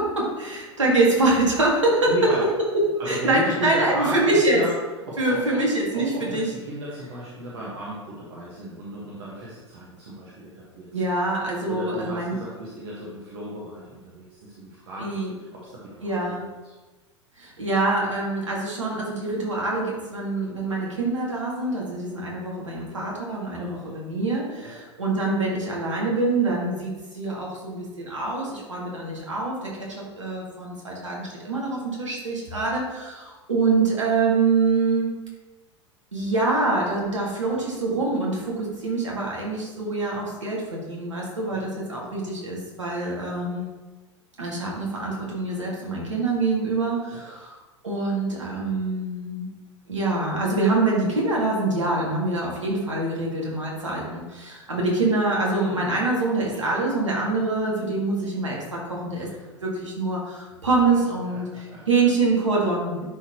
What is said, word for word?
Da geht's weiter. Ja. Also nein, nein, nein, für mich jetzt. Für, für mich jetzt, nicht für dich. Die Kinder zum Beispiel dabei Abendbrot dabei sind und und und dann feste Zeiten zum Beispiel etabliert sind. Ja, Oder also, äh, du hast mein gesagt, du bist eher so im Flow-Bereich unterwegs, deswegen frage ich, i ob's da Rituale ja. gibt. Ja, ähm, also schon, also die Rituale gibt's, wenn wenn meine Kinder da sind. Also, die sind eine Woche bei ihrem Vater und eine Woche bei mir. Ja. Und dann, wenn ich alleine bin, dann sieht's hier auch so 'n bisschen aus. Ich räume dann nicht auf. Der Ketchup, äh, von zwei Tagen steht immer noch aufm Tisch, sehe ich grade. Und, ähm, ja, da da floate ich so rum und fokussiere mich aber eigentlich so ja aufs Geldverdienen, weißt du, weil das jetzt auch wichtig ist, weil, ähm, ich habe 'ne Verantwortung mir selbst und meinen Kindern gegenüber. Ja. Und, ähm, ja, also wir haben, wenn die Kinder da sind, ja, dann haben wir auf jeden Fall geregelte Mahlzeiten. Aber die Kinder, also mein einer Sohn, der isst alles und der andere, für den muss ich immer extra kochen. Der isst wirklich nur Pommes und Ja, ja. Hähnchen, Cordon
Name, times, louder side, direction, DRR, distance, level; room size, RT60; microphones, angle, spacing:
voice 1, 0.0-2.1 2.8-4.6 5.2-6.5 10.9-12.3 15.0-15.3 16.0-16.5 17.4-35.1 36.1-43.7 44.4-47.5 47.8-49.5 49.9-59.3 59.6-61.4 61.9-63.0, right 3 dB, 80° right, -3 dB, 2.1 m, -25 dB
voice 2, 2.1-2.4 3.0-4.7 5.0-5.6 5.9-11.1 11.6-16.7 23.5-23.9 24.6-24.7 41.5-41.6 41.9-42.0 43.2-43.3 47.1-47.2 59.2-59.6 60.5-60.6 61.3-62.0, right 1 dB, 55° right, -6 dB, 1.6 m, -35 dB
10.5 x 4.2 x 3.1 m, 1.2 s
figure-of-eight pair, 90°, 15 cm